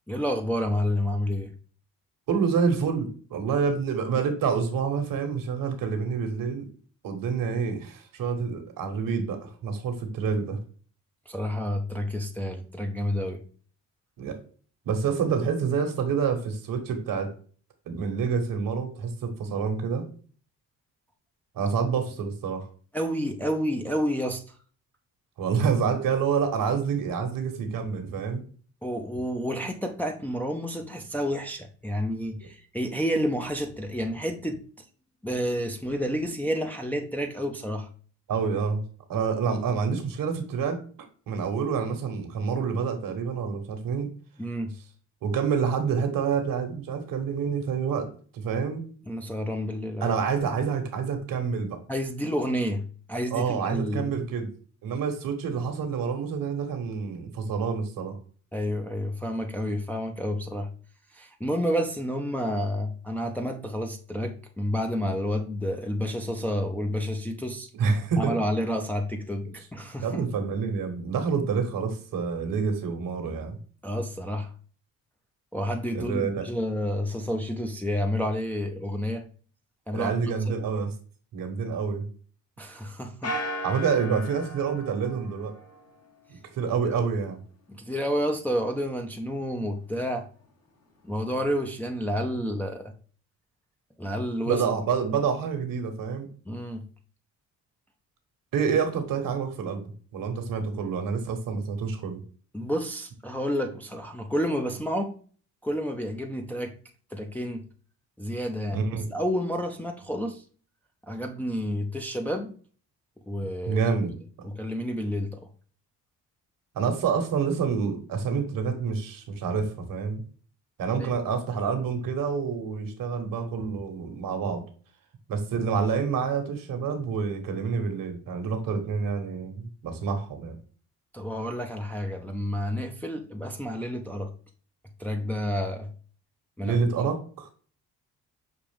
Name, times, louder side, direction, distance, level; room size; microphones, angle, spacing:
voice 1, 0.1-1.5 11.3-13.4 22.9-24.6 28.8-34.8 35.2-37.9 44.4-44.7 49.1-50.1 51.9-54.1 58.5-60.7 61.1-67.7 68.2-70.2 73.8-74.5 75.5-79.2 79.9-80.1 80.5-80.6 82.6-83.4 87.0-87.1 87.7-90.3 91.0-92.9 94.0-94.6 96.5-96.9 102.5-105.1 105.6-106.7 107.1-107.6 108.2-110.4 111.1-112.5 113.3-113.8 114.4-115.5 121.0-121.1 131.1-134.3 135.0-135.9 136.6-136.8, equal, 5° left, 0.6 m, -30 dB
voice 2, 2.3-6.7 7.0-10.6 14.2-14.3 14.8-17.3 17.9-20.0 21.5-22.7 25.4-28.4 38.3-38.8 39.1-40.8 41.3-44.1 45.2-48.8 50.0-51.8 53.3-54.5 54.8-58.2 67.8-68.3 70.0-73.6 75.9-76.4 79.9-80.9 81.3-82.1 83.6-85.5 86.5-87.4 94.5-96.3 98.5-99.8 100.1-102.2 108.7-109.1 113.6-114.5 116.7-120.2 120.8-124.6 125.3-130.6 136.6-137.5, right 6 dB, 65° right, 1.3 m, -27 dB
sound 1, 83.2-85.9, equal, 45° left, 1.3 m, -36 dB
6.1 x 2.5 x 3.5 m
cardioid pair, 80°, 36 cm